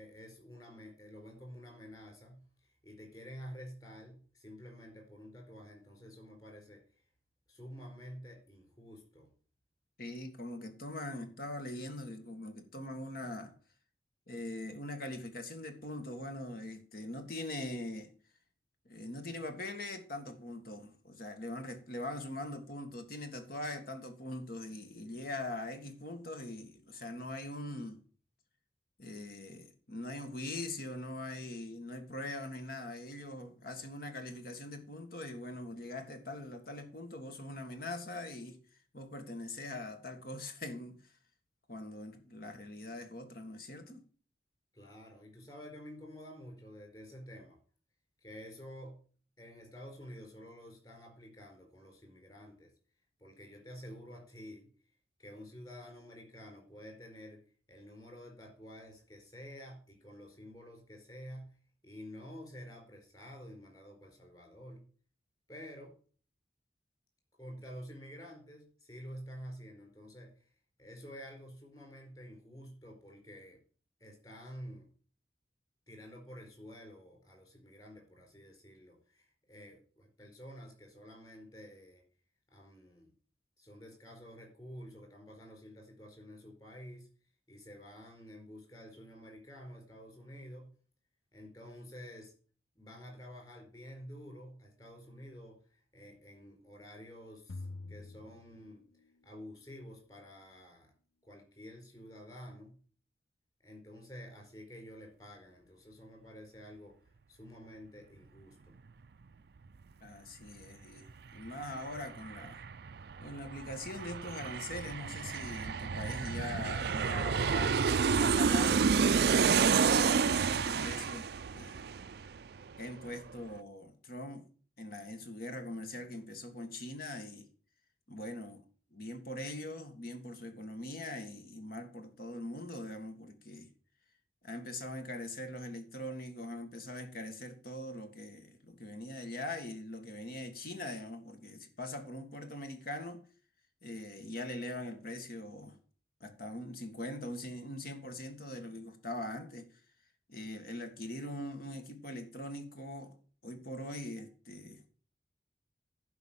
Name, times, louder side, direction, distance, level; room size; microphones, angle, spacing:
voice 1, 0.0-6.8 7.5-9.3 44.7-47.6 48.2-49.0 49.4-52.7 53.2-54.7 55.2-57.4 57.7-61.5 61.8-64.9 65.5-65.9 67.4-70.3 70.8-73.6 74.0-74.9 75.9-82.0 82.5-83.1 83.6-87.1 87.5-90.7 91.3-92.3 92.8-98.8 99.2-100.9 101.2-102.8 103.6-107.0 107.3-108.7, equal, 25° left, 4.5 m, -50 dB
voice 2, 10.0-13.5 14.3-18.1 18.9-28.0 29.0-38.6 38.9-41.0 41.7-44.0 110.0-112.6 113.2-117.8 118.2-121.8 122.8-124.4 124.8-127.5 128.1-128.6 128.9-133.7 134.4-143.2 143.8-145.8 146.2-149.7 150.3-153.1 153.4-154.8, left 1 dB, 55° left, 1.7 m, -42 dB
sound 1, 97.5-99.3, left 2 dB, 80° left, 0.7 m, -46 dB
Aircraft, 111.1-111.2 111.5-122.8 123.1-123.2, right 5 dB, 65° right, 0.5 m, -30 dB
11.0 x 5.1 x 7.3 m
head